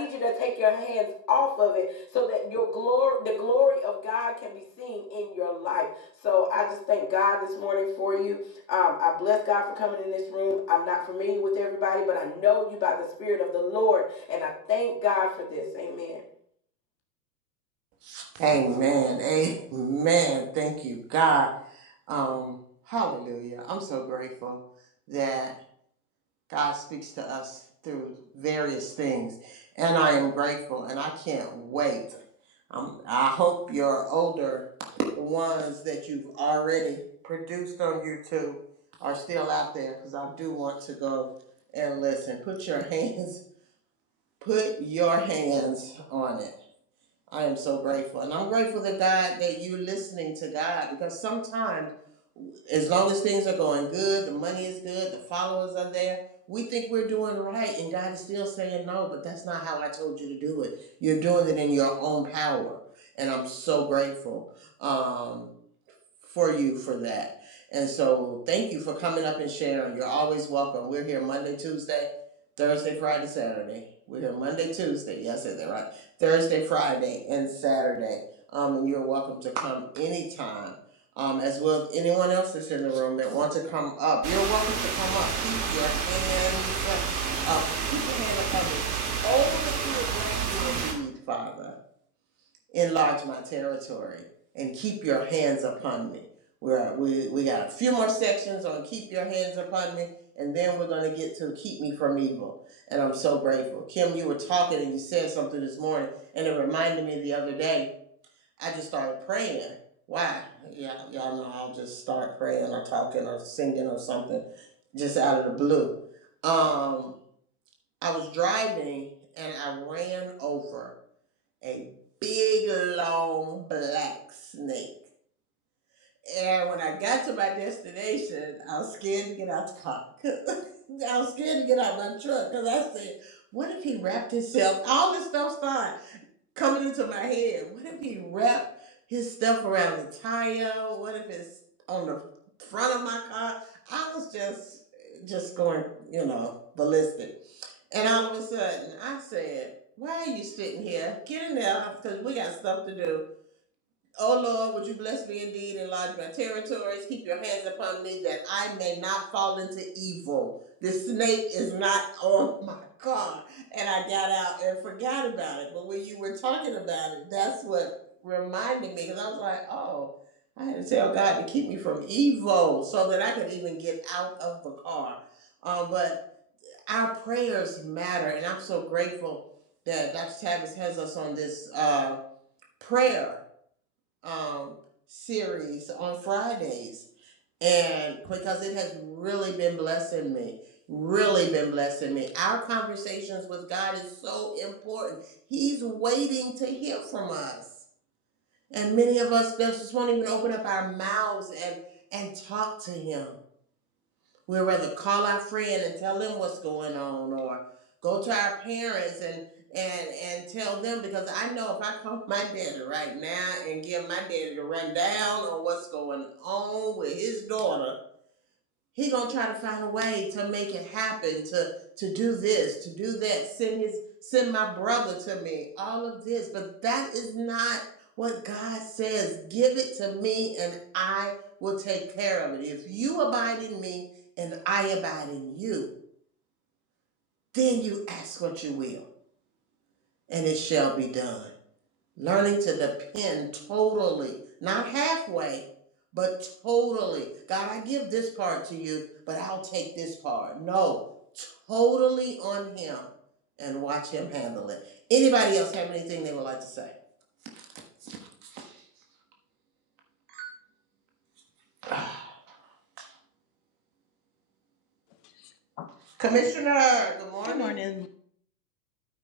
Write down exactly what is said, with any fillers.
need you to take your hands off of it so that your glory, the glory of God can be seen in your life. So I just thank God this morning for you. Um, I bless God for coming in this room. I'm not familiar with everybody, but I know you by the Spirit of the Lord, and I thank God for this. Amen. Amen. Amen. Thank you, God. Um, hallelujah. I'm so grateful that God speaks to us through various things, and I am grateful, and I can't wait. Um, I hope your older ones that you've already produced on YouTube are still out there, because I do want to go and listen. Put your hands, put your hands on it. I am so grateful, and I'm grateful that God, that you're listening to God, because sometimes, as long as things are going good, the money is good, the followers are there, we think we're doing right, and God is still saying no, but that's not how I told you to do it. You're doing it in your own power, and I'm so grateful um, for you for that. And so thank you for coming up and sharing. You're always welcome. We're here Monday, Tuesday, Thursday, Friday, Saturday. We're here Monday, Tuesday. Yeah, I said that right. Thursday, Friday, and Saturday. Um, and you're welcome to come anytime. Um, as well as anyone else that's in the room that wants to come up. You're welcome to come up. Keep your hands up. Keep your hand up on me. All that you are going to need, Father. Enlarge my territory and keep your hands upon me. We're, we we got a few more sections on keep your hands upon me, and then we're going to get to keep me from evil. And I'm so grateful. Kim, you were talking and you said something this morning, and it reminded me the other day. I just started praying. Why? Yeah, y'all know I'll just start praying or talking or singing or something just out of the blue. Um, I was driving and I ran over a big, long, black snake. And when I got to my destination, I was scared to get out the car. I was scared to get out my truck because I said, what if he wrapped himself? All this stuff started coming into my head. What if he wrapped his stuff around the tire? What if it's on the front of my car? I was just, just going, you know, ballistic. And all of a sudden, I said, why are you sitting here? Get in there, because we got stuff to do. Oh Lord, would you bless me indeed, enlarge my territories, keep your hands upon me that I may not fall into evil. The snake is not on my car. And I got out and forgot about it. But when you were talking about it, that's what reminded me, because I was like, oh, I had to tell God to keep me from evil so that I could even get out of the car. Um, but our prayers matter, and I'm so grateful that Doctor Tavis has us on this uh, prayer um, series on Fridays, and because it has really been blessing me, really been blessing me. Our conversations with God is so important. He's waiting to hear from us. And many of us just won't even open up our mouths and, and talk to him. We'd rather call our friend and tell them what's going on, or go to our parents and and and tell them, because I know if I call my daddy right now and give my daddy the rundown on what's going on with his daughter, he gonna try to find a way to make it happen, to, to do this, to do that, send his send my brother to me, all of this. But that is not what God says. Give it to me and I will take care of it. If you abide in me and I abide in you, then you ask what you will, and it shall be done. Learning to depend totally, not halfway, but totally. God, I give this part to you, but I'll take this part. No, totally on him and watch him handle it. Anybody else have anything they would like to say? Commissioner, good morning. Good morning.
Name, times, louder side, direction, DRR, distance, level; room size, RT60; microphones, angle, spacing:
voice 1, 0.0-5.9 6.2-8.4 8.7-16.2, left 5 dB, 75° left, -2 dB, 2.0 m, -26 dB
voice 2, 18.0-22.6 22.9-24.6 25.1-25.5 26.5-32.2 32.7-34.6 34.9-37.0 37.2-38.6 39.0-41.3 41.7-43.4 44.4-46.5 47.3-51.9 52.4-56.2 56.5-60.7 61.0-65.5 66.3-72.1 72.6-73.8 74.1-78.2 78.5-80.7 81.2-87.0 87.4-87.6 87.9-88.8 89.2-91.7 92.7-94.2 94.5-96.2 96.6-100.1 100.4-102.5 102.9-106.1 106.3-107.9 108.6-109.7 110.1-114.7 114.9-115.9 116.4-117.1 118.0-119.1 119.3-120.9 121.6-121.9 122.2-124.9 126.2-130.6 130.9-136.2 136.6-141.4 141.9-142.2 142.6-143.5 143.9-149.7 150.0-153.2 154.1-160.5 160.8-167.9 168.2-170.1 170.6-175.2 175.6-176.1 176.6-179.4 179.9-182.2 182.8-183.4 184.2-184.7 185.1-187.0 187.6-190.5 190.9-195.1 195.5-197.6 198.7-201.7 202.1-203.3 204.5-207.6 208.0-209.4 209.7-217.9 219.0-221.7 222.0-224.0 224.2-227.8 228.2-231.3 231.6-234.0 234.4-235.9 237.5-239.0 240.3-241.5 242.2-244.3 244.6-245.6 246.1-246.3 246.6-249.0 249.3-251.0 251.4-253.1 253.6-256.9 258.0-258.7 260.3-260.5 261.8-262.5 263.0-263.1 266.2-267.7, right 5 dB, 35° right, 2 dB, 1.4 m, -28 dB
sound 1, 84.2-90.9, right 6 dB, 60° right, 2.4 m, -29 dB
voice 3, 267.4-268.1, left 10 dB, 30° left, 11 dB, 0.7 m, -34 dB
12.5 x 9.0 x 2.3 m, 0.65 s
figure-of-eight pair, 100°, 50 cm